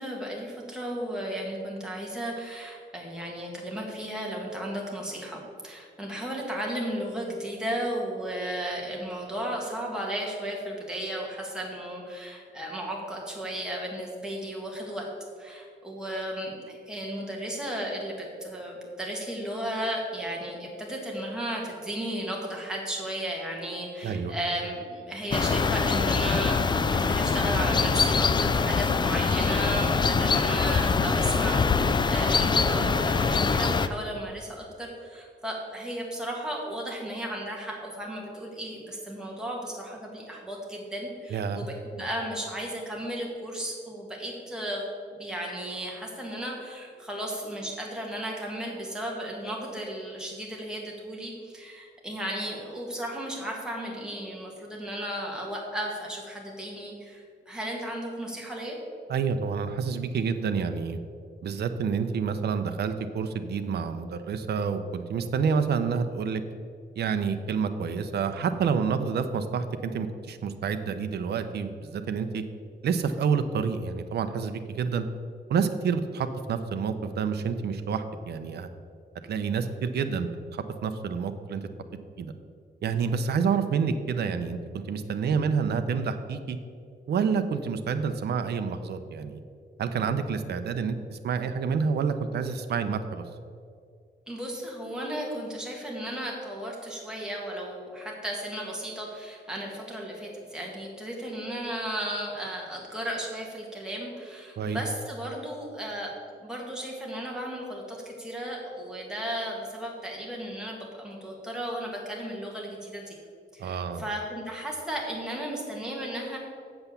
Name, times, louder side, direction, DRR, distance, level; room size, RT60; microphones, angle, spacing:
voice 1, 0.0-15.1 15.4-44.8 45.1-58.8 94.3-106.1 106.4-113.2 113.5-116.4, right 1 dB, 5° right, -3 dB, 1.9 m, -34 dB
voice 2, 24.0-24.4 41.3-41.7 59.1-61.0 61.4-66.4 67.0-72.4 72.8-75.0 75.5-78.7 79.2-81.6 82.2-82.3 82.8-86.6 87.1-89.4 89.8-93.2 104.6-104.8 113.6-114.0, right 6 dB, 60° right, 8 dB, 0.6 m, -28 dB
sound 1, 25.3-33.9, left 4 dB, 25° left, 0.4 m, -24 dB
7.9 x 6.9 x 6.9 m, 2.2 s
wide cardioid pair, 155°, 19 cm